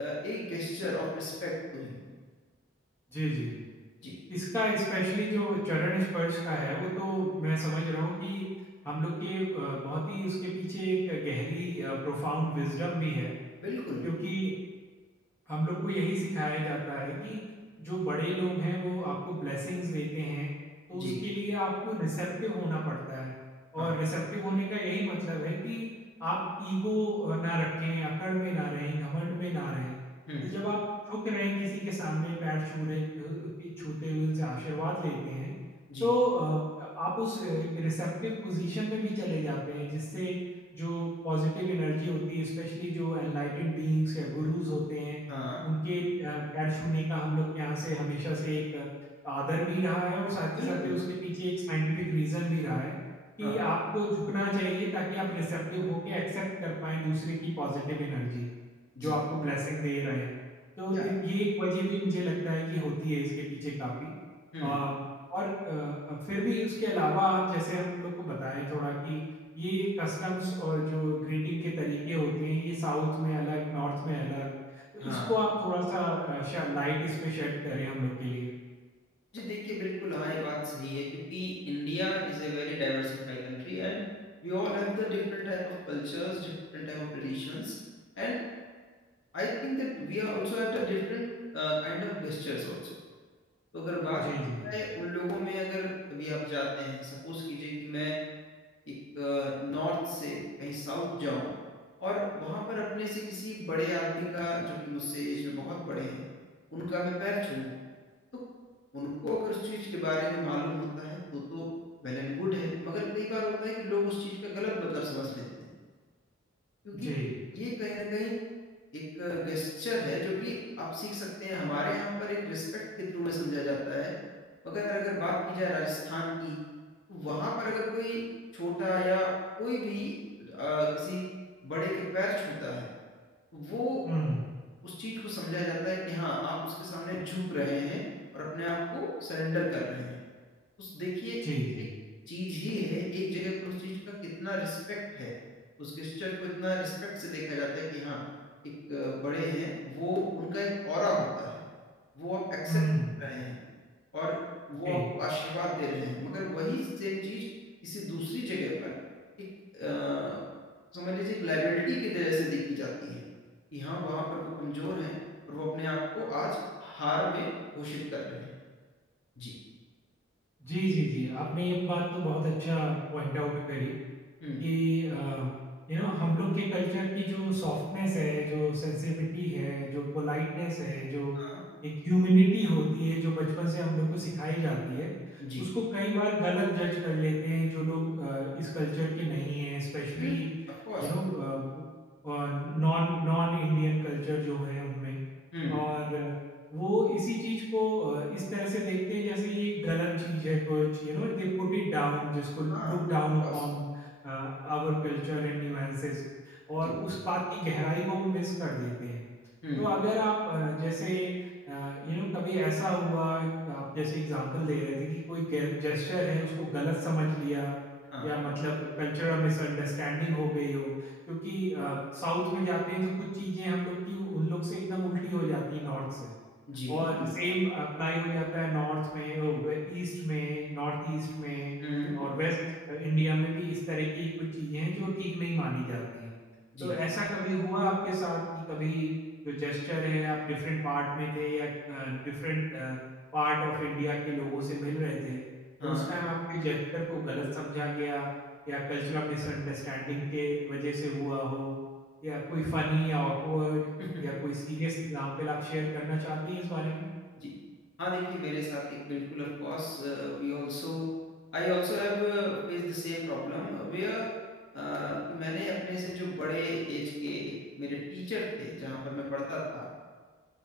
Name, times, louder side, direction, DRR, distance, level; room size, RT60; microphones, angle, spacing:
voice 1, 0.0-2.0 4.0-4.1 13.6-14.0 20.9-21.2 23.8-23.9 30.3-30.5 35.9-36.1 45.3-45.6 50.6-51.0 53.4-53.5 59.0-59.2 60.9-61.0 64.5-64.7 75.0-75.3 79.3-84.0 84.4-87.7 88.2-88.4 89.3-93.0 93.7-94.2 94.6-98.2 98.9-101.5 102.0-106.2 106.7-107.7 108.3-108.4 108.9-111.7 112.0-115.7 116.8-117.1 117.5-118.3 118.9-124.1 124.6-126.6 127.1-128.2 128.5-129.3 129.6-130.1 130.4-131.2 131.6-132.9 133.5-134.0 134.8-138.0 138.3-140.2 140.8-141.4 142.3-145.3 145.8-148.2 148.6-151.6 152.1-152.8 153.2-153.6 154.1-154.4 154.7-157.4 157.8-158.9 159.4-159.5 159.7-160.4 160.9-163.2 163.7-165.1 165.5-167.5 167.7-168.5 169.4-169.5 174.4-174.6 181.3-181.6 185.4-185.7 190.2-190.3 190.8-191.1 195.5-195.8 202.7-202.9 203.4-203.6 209.6-209.8 218.1-218.3 226.7-227.3 231.8-232.2 236.7-236.9 245.8-246.1 254.0-254.2 257.3-257.5 258.0-261.1 261.5-264.3 264.7-269.8, left 1 dB, 60° left, -6 dB, 0.9 m, -34 dB
voice 2, 3.1-3.6 4.3-8.4 8.8-13.3 14.0-14.5 15.5-17.4 17.8-20.5 20.9-23.3 23.7-25.9 26.2-30.0 30.4-30.8 31.1-35.5 36.0-40.4 40.7-45.2 45.6-48.9 49.2-52.9 53.4-58.5 59.0-60.3 60.8-64.1 64.6-65.0 65.3-69.2 69.5-78.5 94.2-94.7 116.9-117.3 134.0-134.4 141.4-141.9 152.7-153.1 154.8-155.0 170.6-173.9 174.6-175.5 175.9-181.4 181.8-190.5 191.0-191.8 192.2-195.2 195.7-196.3 196.7-209.2 209.8-217.8 218.2-226.3 226.9-231.7 232.1-232.5 232.9-236.3 236.8-239.1 239.4-243.0 243.3-245.4 245.8-248.3 248.7-251.8 252.2-253.9 254.2-257.1, equal, 10° left, -10 dB, 1.2 m, -31 dB
6.7 x 2.7 x 2.8 m, 1.5 s
head